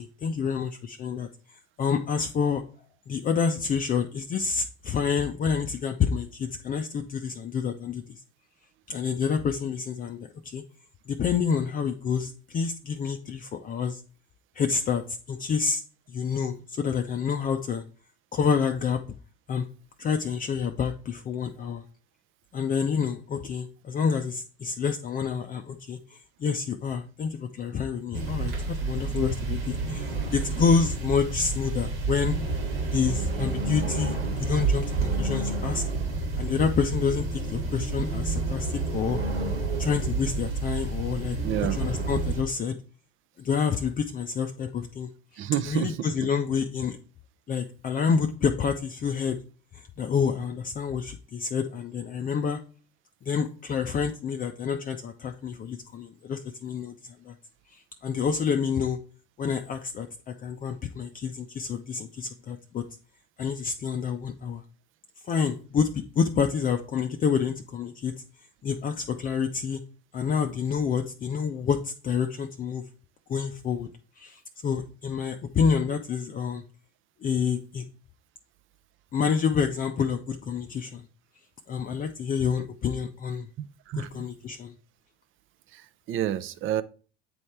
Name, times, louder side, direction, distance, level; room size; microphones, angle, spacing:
voice 1, 0.0-2.6 3.1-8.0 8.9-10.6 11.1-14.0 14.6-15.8 16.1-17.8 18.3-19.0 19.5-19.7 20.0-21.8 22.5-32.4 32.9-35.8 36.4-39.2 39.8-41.4 41.7-42.8 43.4-45.1 45.7-47.0 47.5-49.4 49.7-52.6 53.2-57.3 57.7-59.0 59.4-62.8 63.4-64.6 65.2-68.1 68.6-69.8 70.1-72.8 73.3-73.9 74.2-76.6 77.2-77.9 79.1-81.0 81.7-83.5 83.9-84.7, left 6 dB, 30° left, 0.5 m, -28 dB
sound 1, 28.1-42.4, right 3 dB, 80° right, 1.7 m, -29 dB
voice 2, 41.4-41.8 45.4-46.1 83.6-84.1 85.7-86.8, right 11 dB, 45° right, 0.6 m, -29 dB
8.6 x 3.2 x 4.3 m
hypercardioid pair, 70°, 29 cm